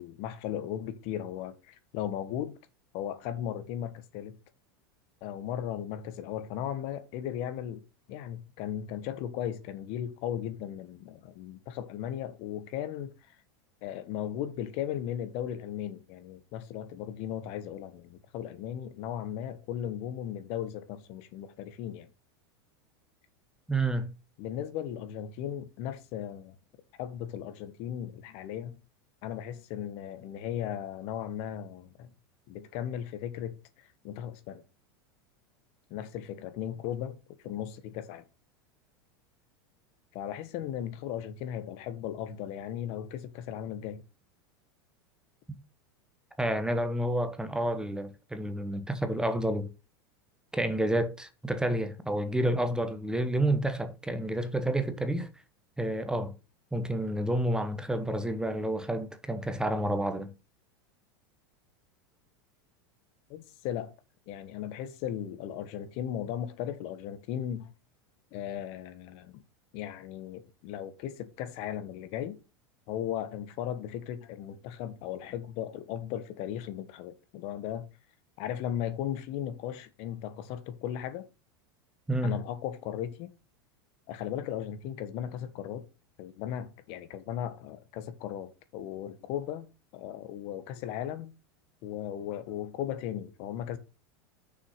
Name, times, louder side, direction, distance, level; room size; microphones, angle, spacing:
voice 1, 0.0-2.6 2.9-4.4 5.2-7.8 8.1-13.4 13.8-22.1 24.4-26.5 27.0-28.8 29.2-32.1 32.5-34.6 35.9-37.2 37.4-38.2 40.1-44.0 63.3-63.9 64.3-67.7 68.3-69.4 69.7-72.4 72.9-77.9 78.4-81.3 82.2-83.3 84.1-85.8 86.2-89.7 89.9-91.3 91.8-93.8, left 10 dB, 55° left, 1.4 m, -37 dB
voice 2, 23.7-24.1 46.4-49.7 50.5-55.3 55.8-56.4 56.7-60.3 82.1-82.4, right 1 dB, 5° right, 1.1 m, -29 dB
6.5 x 5.7 x 5.6 m
supercardioid pair, 115°, 13 cm